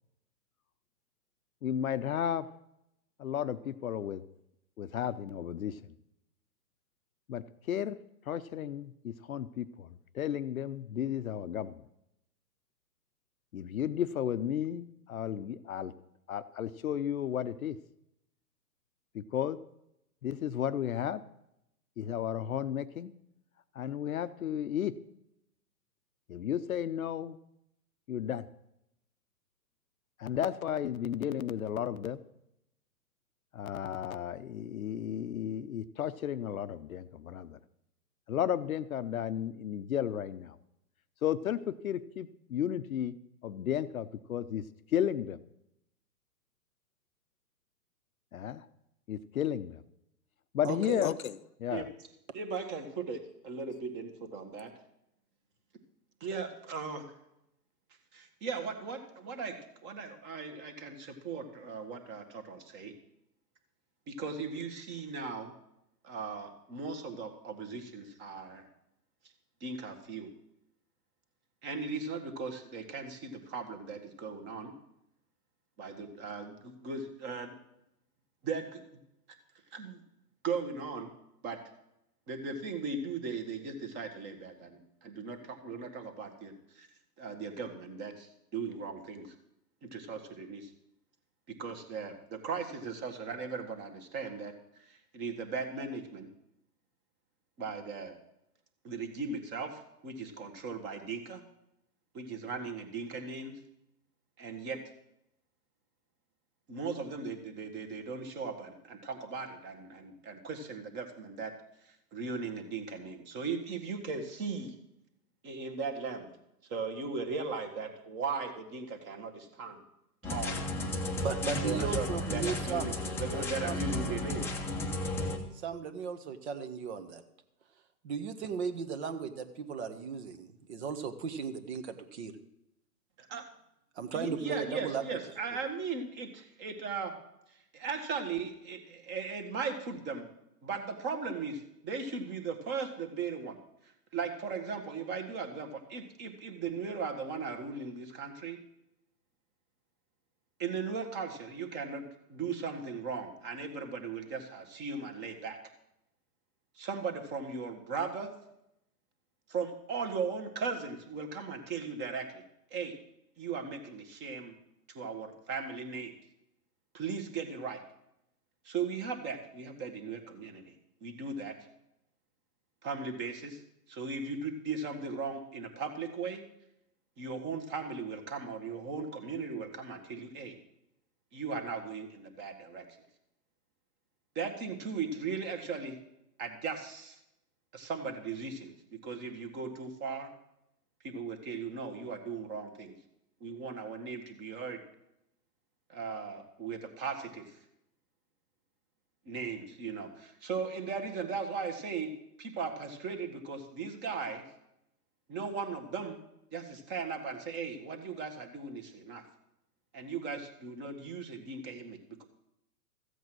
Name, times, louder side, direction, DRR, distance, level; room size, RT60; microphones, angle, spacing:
voice 1, 1.6-2.5 3.2-4.2 4.8-5.7 7.3-8.0 8.3-9.9 10.1-11.8 13.5-15.9 16.3-17.8 19.1-19.6 20.2-21.2 22.0-23.1 23.8-24.9 26.3-27.4 28.1-28.4 30.2-32.2 33.5-37.6 38.3-40.5 41.2-43.1 43.4-44.6 44.9-45.4 48.3-48.6 49.1-49.8 50.5-51.3 51.6-51.9, left 10 dB, 60° left, 13 dB, 0.8 m, -33 dB
voice 2, 50.6-51.1 121.2-123.0 123.3-123.8 125.5-127.2 128.0-132.3 133.9-135.0 135.5-135.6, right 6 dB, 45° right, 9 dB, 1.5 m, -36 dB
voice 3, 52.3-54.7 56.2-57.0 58.1-59.5 59.8-62.9 64.1-65.5 66.0-68.6 69.6-70.3 71.6-74.7 75.8-77.5 78.4-78.8 79.7-80.0 80.4-81.1 81.4-81.6 82.3-86.9 87.2-89.3 89.8-90.7 91.6-94.5 94.9-96.3 97.6-98.1 98.8-101.4 102.1-103.6 104.4-104.8 106.7-111.5 112.1-114.7 115.4-116.3 116.7-119.8 120.3-120.6 121.6-122.9 123.2-124.5 133.2-133.4 134.1-137.1 137.7-140.3 140.6-143.6 144.1-148.6 150.6-155.6 156.8-158.3 159.5-162.4 162.7-163.0 163.4-164.5 164.9-166.1 166.9-167.8 168.6-170.7 171.0-171.5 172.8-173.6 173.9-176.4 177.2-180.6 181.3-182.8 184.3-186.0 186.4-187.2 187.7-188.7 189.0-190.3 191.0-192.9 193.4-194.8 195.9-197.4 199.2-202.1 202.4-204.4 205.3-206.2 206.5-209.2 209.9-212.2, right 5 dB, 20° right, 7 dB, 1.7 m, -38 dB
sound 1, 120.2-125.4, left 1 dB, 5° left, 0.9 m, -33 dB
14.5 x 8.2 x 6.2 m, 0.80 s
hypercardioid pair, 135°, 48 cm